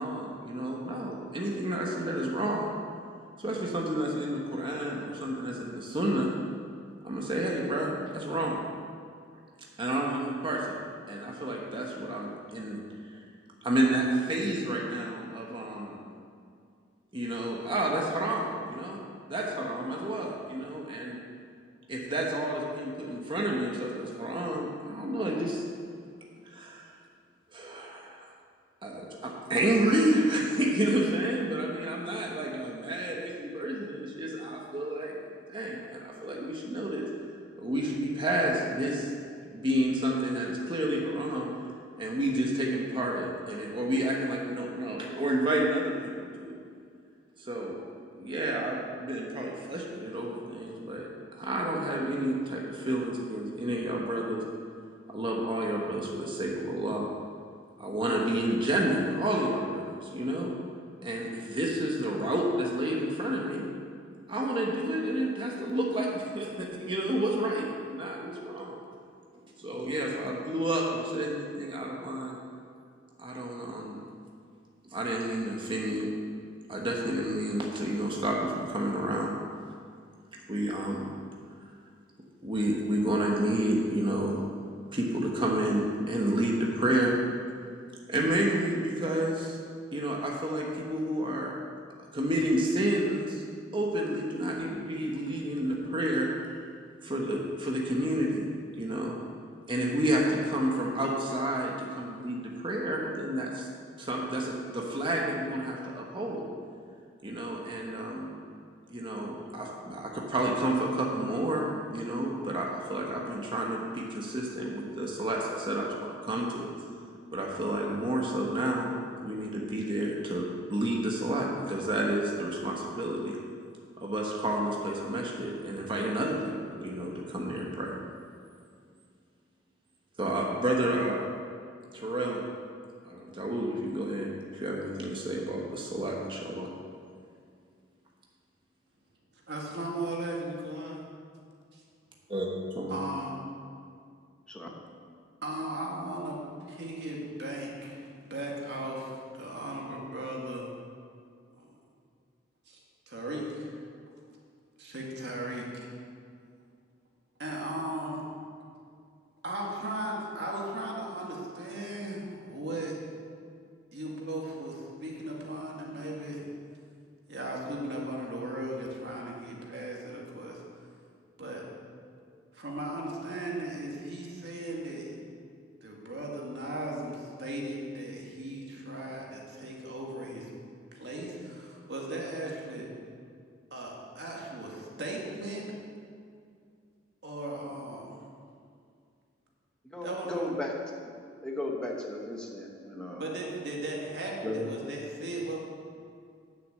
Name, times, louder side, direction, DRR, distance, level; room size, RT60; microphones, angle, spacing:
voice 1, 0.0-2.7 3.4-6.3 7.0-8.6 9.8-10.8 11.1-12.8 13.6-16.0 17.1-19.0 19.3-21.2 21.9-25.6 26.5-26.9 27.5-28.3 28.8-35.1 35.5-37.0 37.6-39.1 39.5-41.5 42.0-45.9 46.2-46.5 47.4-47.8 48.2-51.1 51.4-54.4 55.1-57.0 57.8-60.5 61.0-63.7 64.3-68.8 69.6-72.4 73.2-74.0 74.9-76.1 76.7-79.3 80.5-81.1 82.4-84.4 84.9-87.2 88.1-89.6 89.9-91.5 92.1-93.4 93.7-96.6 97.0-98.5 98.7-99.1 99.7-103.7 104.0-106.4 107.2-108.3 108.9-116.7 117.3-118.9 119.2-123.4 124.0-127.9 130.2-131.3 131.9-132.4 133.0-136.7 142.3-142.5 142.7-142.9, right 1 dB, 30° right, -1 dB, 1.3 m, -30 dB
voice 2, 139.5-141.0 141.7-141.8 142.9-143.3 145.4-150.7 151.6-151.7 152.7-152.8 153.1-153.8 154.8-155.9 157.4-158.2 159.4-163.0 163.9-166.4 167.3-170.6 171.4-171.6 172.5-175.1 175.8-180.5 180.9-182.9 183.7-185.6 187.2-188.2 190.0-190.5 193.2-195.6, right 1 dB, 65° right, -1 dB, 2.1 m, -37 dB
voice 3, 189.8-190.7 191.4-193.2 194.4-194.7, left 1 dB, 5° left, -1 dB, 1.1 m, -35 dB
9.4 x 7.0 x 7.8 m, 2.3 s
head